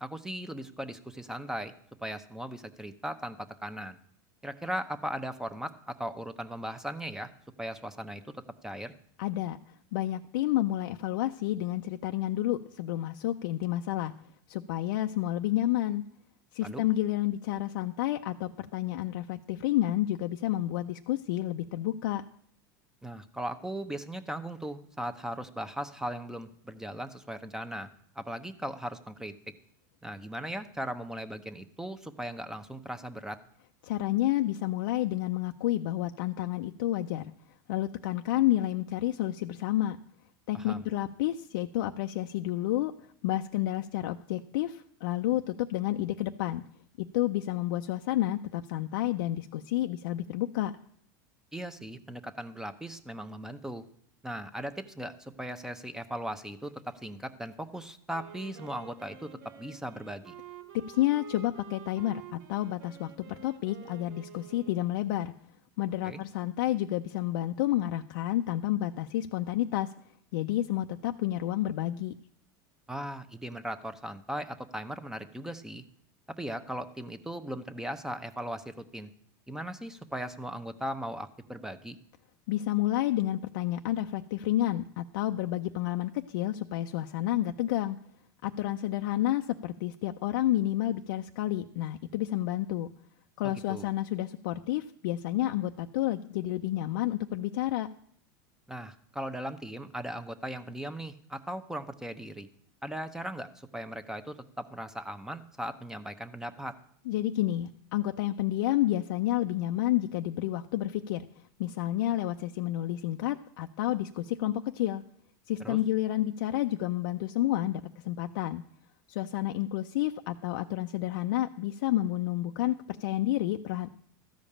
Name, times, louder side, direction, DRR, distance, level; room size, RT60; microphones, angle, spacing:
voice 1, 0.0-1.7 2.0-4.0 4.4-7.3 7.6-8.4 8.6-8.9 16.6-16.8 23.0-27.9 28.1-29.3 30.0-33.4 40.5-40.8 51.5-53.8 54.2-59.3 59.6-60.3 66.0-66.2 72.9-75.8 76.4-79.1 79.5-82.0 93.7-93.9 98.7-102.5 102.8-106.7 115.6-115.8, right 1 dB, 5° right, 10 dB, 0.7 m, -38 dB
voice 2, 9.2-14.1 14.5-16.0 16.5-22.2 33.8-37.2 37.7-40.0 40.5-46.6 47.1-50.7 60.7-65.3 65.8-69.9 70.3-72.1 82.5-88.0 88.4-92.9 93.4-97.9 107.1-111.3 111.6-115.0 115.5-118.6 119.1-123.9, left 14 dB, 80° left, 5 dB, 0.5 m, -30 dB
Wind instrument woodwind instrument, 58.0-65.2, right 8 dB, 70° right, 2.0 m, -49 dB
13.5 x 5.2 x 8.5 m, 0.65 s
supercardioid pair, 125°, 11 cm